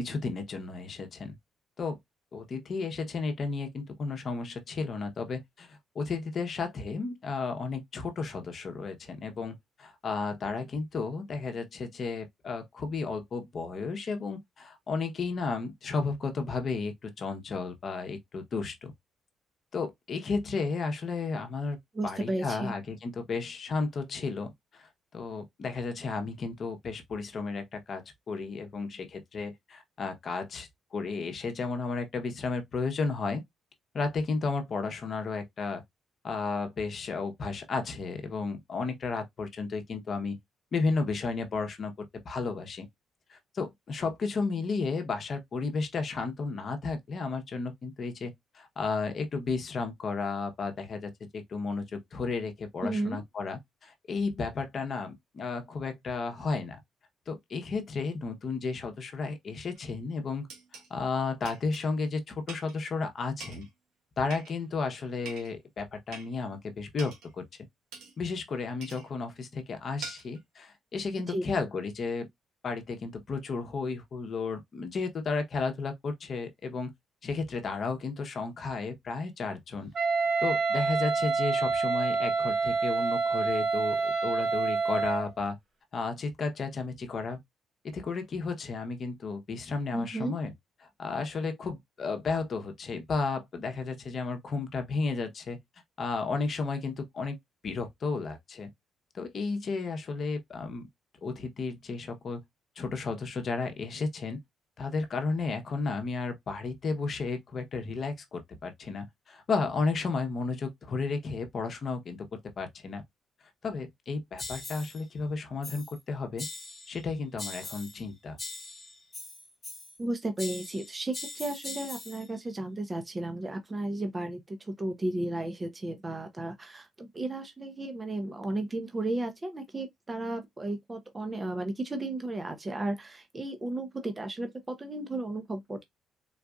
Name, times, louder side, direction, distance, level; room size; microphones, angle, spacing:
voice 1, 0.0-1.4 1.8-2.0 2.3-18.9 19.7-33.4 33.9-35.8 36.2-40.4 40.7-41.9 42.2-42.9 43.3-56.8 57.3-60.5 60.9-63.7 64.2-67.4 68.2-72.3 72.6-76.9 77.2-79.9 80.4-85.6 85.9-87.4 87.8-90.5 91.0-95.6 96.0-97.4 97.6-98.7 99.1-100.9 101.2-102.4 102.8-104.4 104.8-112.2 112.6-113.0 113.6-116.5 116.9-118.4, left 4 dB, 50° left, 0.8 m, -33 dB
voice 2, 21.9-22.7 52.8-53.2 71.3-71.4 89.9-90.4 120.0-135.8, right 2 dB, 25° right, 0.7 m, -34 dB
sound 1, 59.7-59.8 60.5-60.9 61.4-61.9 62.5-62.8 63.4-63.7 64.3-64.7 65.3-65.5 66.1-66.3 67.0-67.3 67.9-68.1 68.8-69.1 70.0-70.4, right 4 dB, 80° right, 1.5 m, -44 dB
Wind instrument woodwind instrument, 79.9-85.3, right 4 dB, 45° right, 1.0 m, -27 dB
sound 2, 114.4-115.0 115.6-116.0 116.4-117.0 117.4-118.0 118.4-120.0 120.4-122.3, left 2 dB, 20° left, 1.1 m, -41 dB
4.0 x 2.5 x 2.3 m
cardioid pair, 90°, 0 cm